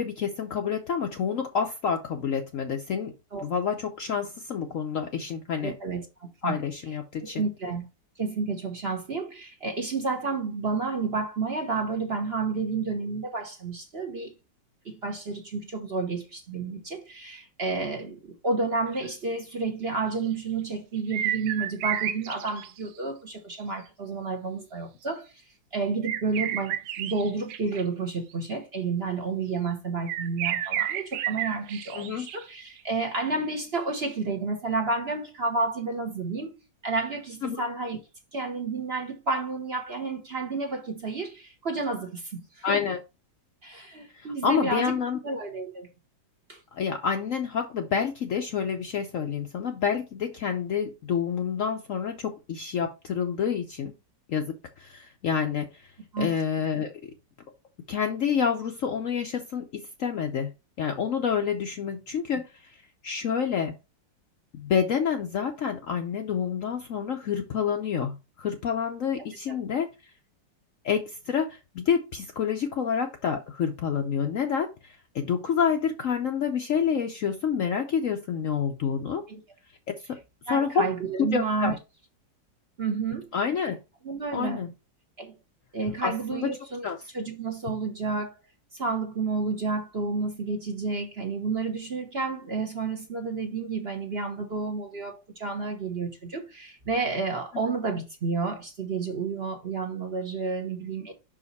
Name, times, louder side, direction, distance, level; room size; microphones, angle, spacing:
voice 1, 0.0-3.1 3.4-5.7 6.4-7.5 31.9-32.3 37.4-37.6 42.6-43.0 44.1-45.2 46.7-53.9 54.3-55.9 56.2-57.1 57.9-60.5 60.8-62.8 63.0-63.7 64.5-69.9 70.8-79.2 80.1-80.2 80.5-80.9 81.2-81.8 83.3-83.8 84.3-84.7 86.0-86.5 86.8-87.0, left 7 dB, 60° left, 0.9 m, -28 dB
voice 2, 5.6-6.0 6.4-6.5 7.2-7.9 8.2-14.3 14.8-25.3 25.7-36.5 36.8-38.0 38.3-42.8 43.6-45.0 45.2-45.9 46.5-46.6 56.1-56.4 69.5-69.6 79.3-79.4 80.5-81.8 82.8-83.2 84.0-84.6 85.2-85.3 85.7-86.9 87.1-88.3 88.7-101.1, right 4 dB, 40° right, 1.1 m, -30 dB
sound 1, 18.9-19.1 20.1-20.3 20.9-22.8 26.0-27.8 30.1-32.7 33.0-33.2, right 11 dB, 80° right, 1.3 m, -31 dB
5.8 x 5.1 x 4.1 m
omnidirectional pair, 2.0 m